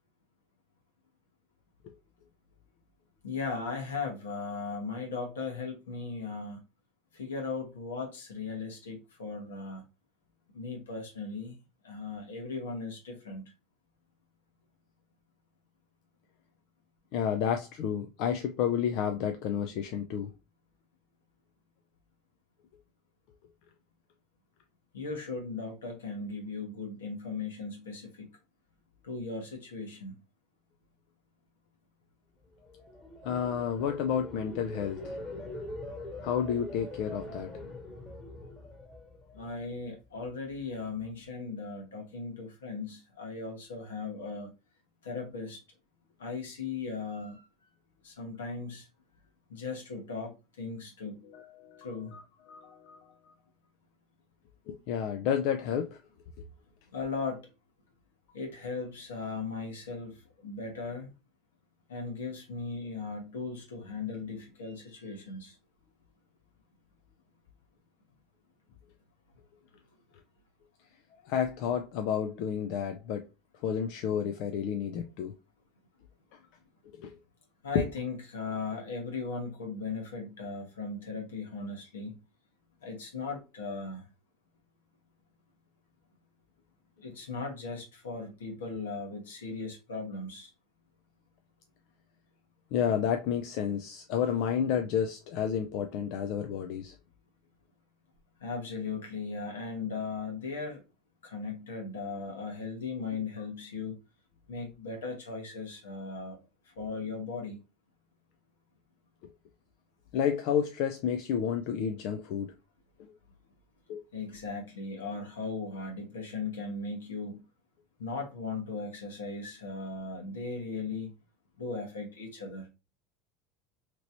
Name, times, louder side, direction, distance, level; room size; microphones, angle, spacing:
voice 1, 3.2-6.6 7.1-9.8 10.5-11.6 11.8-13.4 24.9-28.4 29.0-30.1 39.3-44.5 45.0-45.6 46.2-47.5 48.0-48.9 49.5-51.3 51.8-52.2 56.9-57.5 58.3-61.1 61.9-65.6 77.6-82.2 82.8-84.1 87.0-90.5 98.4-100.8 101.2-104.0 104.5-106.4 106.6-107.6 114.1-117.4 118.0-121.1 121.6-122.7, left 4 dB, 90° left, 1.2 m, -37 dB
voice 2, 17.1-20.3 33.2-35.2 36.2-37.5 51.3-53.3 54.7-56.0 71.3-73.3 73.6-75.3 76.3-76.4 77.0-77.1 77.7-77.9 92.7-96.9 110.1-112.5 113.9-114.0, left 8 dB, 65° left, 0.4 m, -31 dB
sound 1, 32.6-39.7 40.1-40.5, left 1 dB, 30° left, 1.5 m, -43 dB
2.9 x 2.9 x 2.5 m
hypercardioid pair, 90°, 0 cm